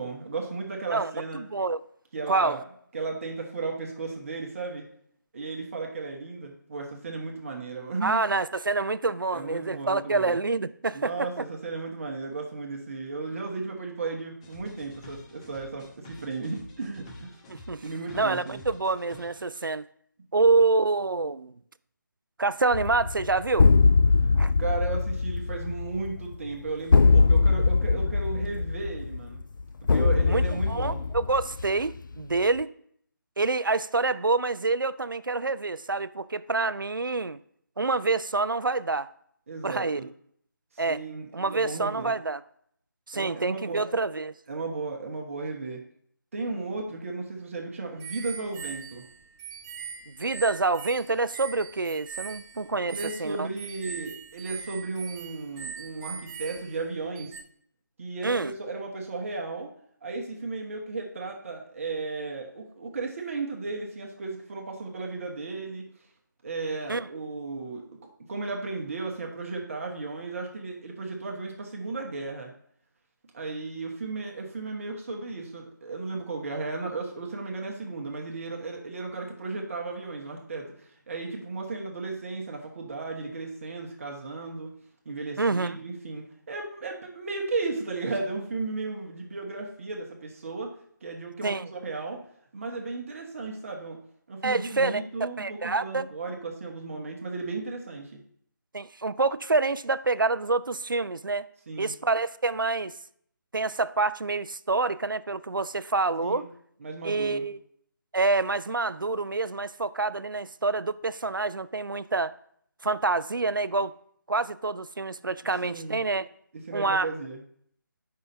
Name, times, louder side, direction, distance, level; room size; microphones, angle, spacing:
voice 1, 0.0-1.4 2.1-2.6 2.9-4.8 5.3-8.2 9.3-10.4 10.9-17.3 17.8-18.6 24.2-29.4 29.9-31.0 39.5-40.1 40.7-42.1 43.1-43.9 44.5-45.8 46.3-49.0 52.9-57.4 58.0-59.7 60.0-65.9 66.4-72.5 73.3-84.7 85.0-90.7 91.0-92.2 92.5-94.0 94.3-98.2 101.7-101.9 106.2-106.5 106.8-107.4 115.6-116.0 116.5-117.4, right 3 dB, 40° right, 1.2 m, -35 dB
voice 2, 0.9-1.8 2.3-2.6 8.0-11.3 17.5-17.8 18.1-19.9 20.3-21.5 22.4-23.7 24.4-24.5 30.3-32.7 33.4-37.4 37.8-39.1 39.6-40.1 40.8-41.0 41.3-42.4 43.1-44.3 50.1-53.5 58.2-58.5 66.9-67.1 85.4-85.8 91.4-91.7 94.4-96.1 98.7-101.5 101.8-102.9 103.5-106.5 107.0-107.6 108.1-112.4 112.8-113.9 114.3-116.3 116.7-117.1, right 3 dB, 85° right, 0.4 m, -27 dB
sound 1, 14.4-19.7, left 2 dB, 20° left, 0.9 m, -49 dB
sound 2, 22.7-32.2, left 4 dB, 75° left, 0.4 m, -22 dB
sound 3, 48.0-57.4, right 6 dB, 15° right, 0.5 m, -41 dB
7.9 x 5.7 x 4.0 m
figure-of-eight pair, 155°, 11 cm